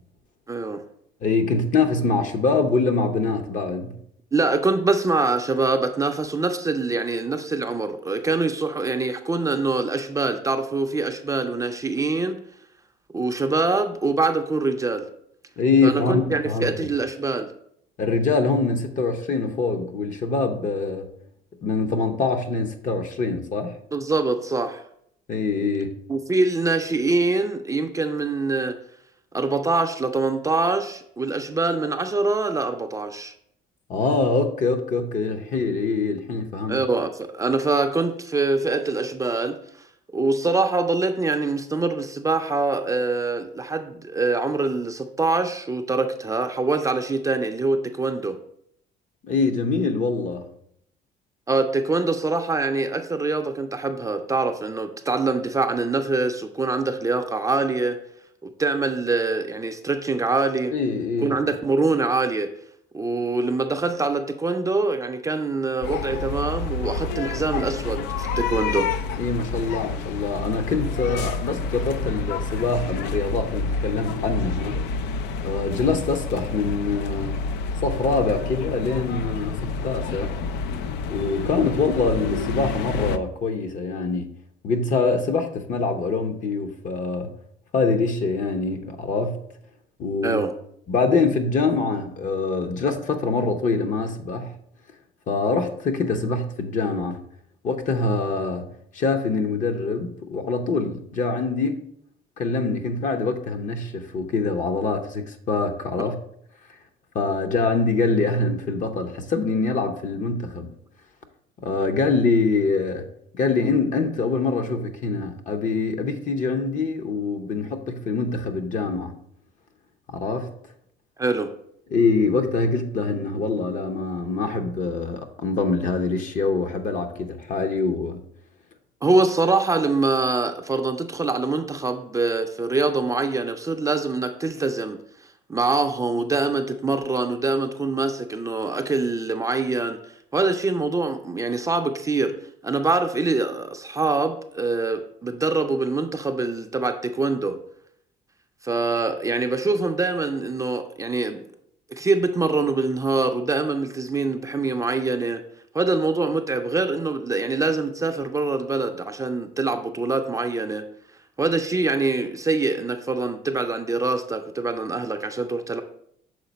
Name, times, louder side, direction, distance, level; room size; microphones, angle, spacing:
voice 1, 0.5-0.8 4.3-12.4 13.1-15.1 15.8-17.5 23.9-24.8 26.1-28.8 29.3-33.3 36.7-39.6 40.1-48.4 51.5-58.0 58.4-60.7 61.2-62.5 62.9-68.9 90.2-90.5 121.2-121.5 129.0-135.0 135.5-140.0 140.3-142.3 142.6-147.6 148.6-151.4 151.9-155.4 155.7-160.8 161.4-165.8, right 3 dB, 20° right, 0.4 m, -24 dB
voice 2, 1.2-4.0 15.6-16.9 18.0-21.1 21.6-23.8 25.3-26.0 33.9-36.8 49.2-50.4 60.7-61.4 69.2-74.8 75.4-77.3 77.8-80.3 81.1-84.3 84.6-87.3 87.7-89.4 90.0-90.4 90.9-94.5 95.3-97.2 97.6-101.8 102.4-106.2 107.1-110.7 111.6-113.0 113.3-119.1 120.1-120.5 121.9-128.2, left 4 dB, 50° left, 0.8 m, -24 dB
sound 1, 65.8-83.2, left 4 dB, 85° left, 0.4 m, -29 dB
6.6 x 4.2 x 4.0 m
cardioid pair, 110°, 17 cm